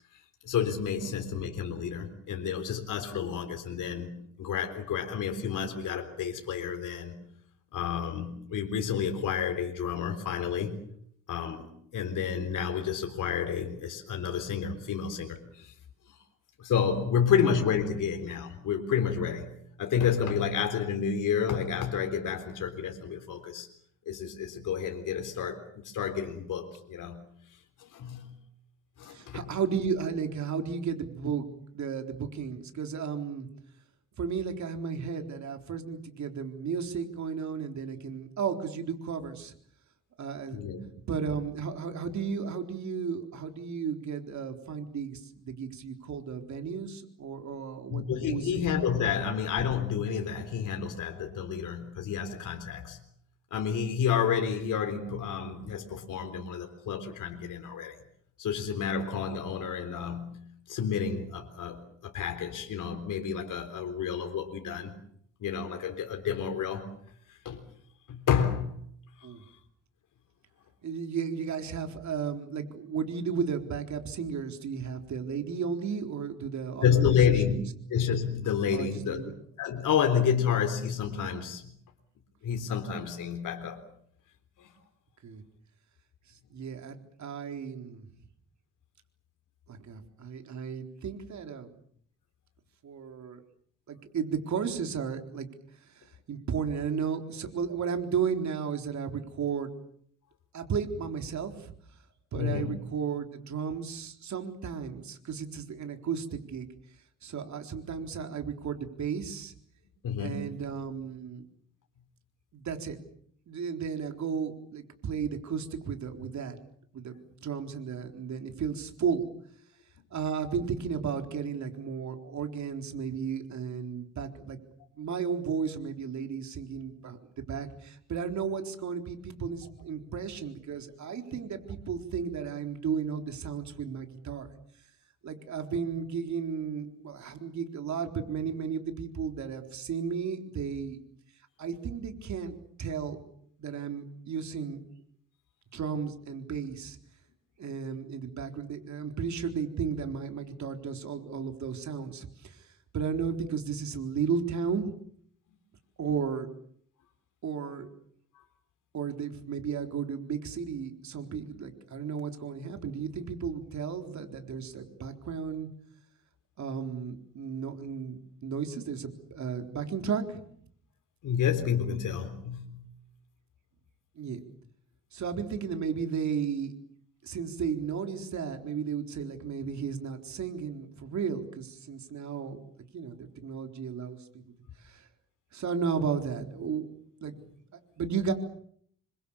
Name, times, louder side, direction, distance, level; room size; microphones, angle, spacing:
voice 1, 0.4-4.1 4.4-7.2 7.7-10.8 11.3-11.7 11.9-15.7 16.6-19.5 19.8-23.7 24.1-27.2 27.8-28.3 29.0-29.5 40.5-40.8 47.9-53.0 53.5-58.0 58.4-65.0 65.4-66.9 67.3-67.6 68.1-68.8 69.2-69.3 76.8-77.6 77.9-79.2 79.6-81.7 82.4-83.9 84.6-84.7 102.3-102.8 110.0-110.6 171.2-172.9, left 7 dB, 75° left, 3.9 m, -30 dB
voice 2, 29.1-31.4 31.7-33.5 34.2-39.5 40.2-40.6 41.1-48.6 69.2-69.4 70.8-77.2 77.5-77.6 78.7-79.3 85.2-85.4 86.5-88.1 89.7-91.7 92.8-93.4 93.9-95.5 95.9-99.7 100.5-101.7 102.3-106.7 107.2-109.5 110.2-111.4 112.5-113.0 113.5-116.6 116.9-117.1 117.4-119.3 120.1-124.6 125.0-127.2 127.5-134.5 135.2-141.0 141.6-143.2 143.6-144.8 145.7-147.0 147.6-152.6 152.9-154.9 156.0-156.5 157.4-157.9 158.9-165.7 166.6-170.4 174.2-174.4 175.1-176.7 177.2-182.6 182.9-184.3 184.8-185.1 185.5-186.9 187.2-187.4 188.0-188.3, right 6 dB, 60° right, 4.0 m, -34 dB
27.5 x 25.0 x 7.2 m
cardioid pair, 105°, 32 cm